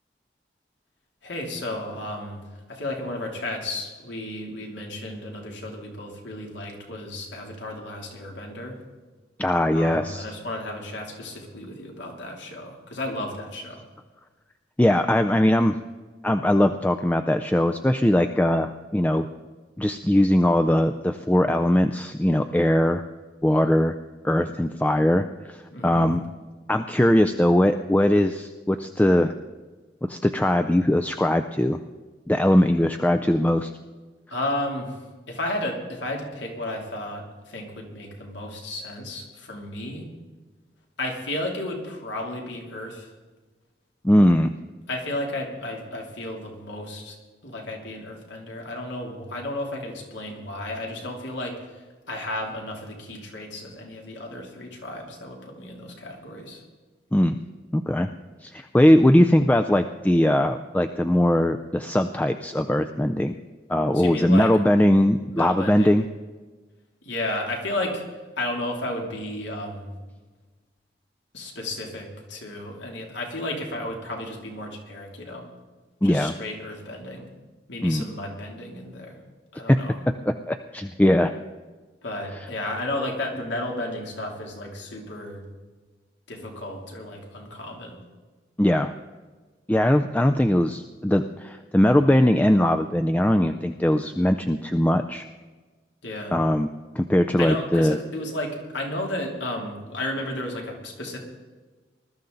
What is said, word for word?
Hey, so um, I feel like in one of our chats we we mentioned another show that we both really liked was Avatar: The Last Airbender. Ah, Um, and I yes. just wanted to have a chat specifically with you about that show because I love that show. Yeah, I, I mean, I'm, I'm, I love talking about that show, especially like, uh, you know, just using all the the four elements, you know, air, water, earth, and fire. hmm Um, I'm curious though, what what is what's the what's the tribe you ascribe to, the element you ascribe to the most? Um, if I had to if I had to pick what I thought think would make the most sense for me, I feel like it would probably be Earth. Hmm. I feel like I'd, I I feel the most like I'd be an earthbender. I don't know I don't know if I can explain why. I just don't feel like I have enough of the key traits of any of the other three tribes that would put me in those categories. Hmm. Okay. What do you, what do you think about like the uh like the more the subtypes of earth bending? Uh, So what you was it? mean Metal like bending, metal lava bending? bending? Yeah, I feel like I don't know if I would be um specific to any of I feel like if I would probably just be more generic, you know, just Yeah. straight earth bending. Maybe some Hmm. mud bending in there. I don't know. Yeah. But yeah, I know like that the metal bending stuff is like super difficult or like uncommon. Yeah. Yeah. I don't I don't think it was the the metal bending and lava bending. I don't even think that was mentioned too much Yeah. um compared to I know like because it, the it was like I know that um I remember there was like a specific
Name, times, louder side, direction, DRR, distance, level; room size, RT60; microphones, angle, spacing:
voice 1, 1.2-2.4 2.7-8.7 9.7-13.8 25.7-26.1 34.3-35.0 35.3-40.1 41.0-43.1 44.9-47.2 47.4-56.6 63.9-64.5 65.3-66.0 67.0-68.0 68.4-69.9 71.3-75.4 76.0-77.3 77.7-79.2 79.5-80.0 82.0-85.4 86.3-88.0 96.0-96.3 97.4-101.2, left 1 dB, 80° left, 0 dB, 3.0 m, -33 dB
voice 2, 9.4-10.3 14.8-15.8 16.2-19.3 19.8-23.0 23.4-23.9 24.2-26.2 26.7-29.3 30.0-31.8 32.3-33.7 44.0-44.5 57.1-57.4 57.7-58.1 58.4-63.3 63.7-66.0 76.0-76.3 77.8-78.0 79.7-79.8 80.3-81.3 82.3-82.5 88.6-88.9 89.7-95.2 96.3-96.7 97.0-98.0, left 1 dB, 10° left, 7 dB, 0.3 m, -20 dB
20.5 x 13.0 x 3.9 m, 1.3 s
head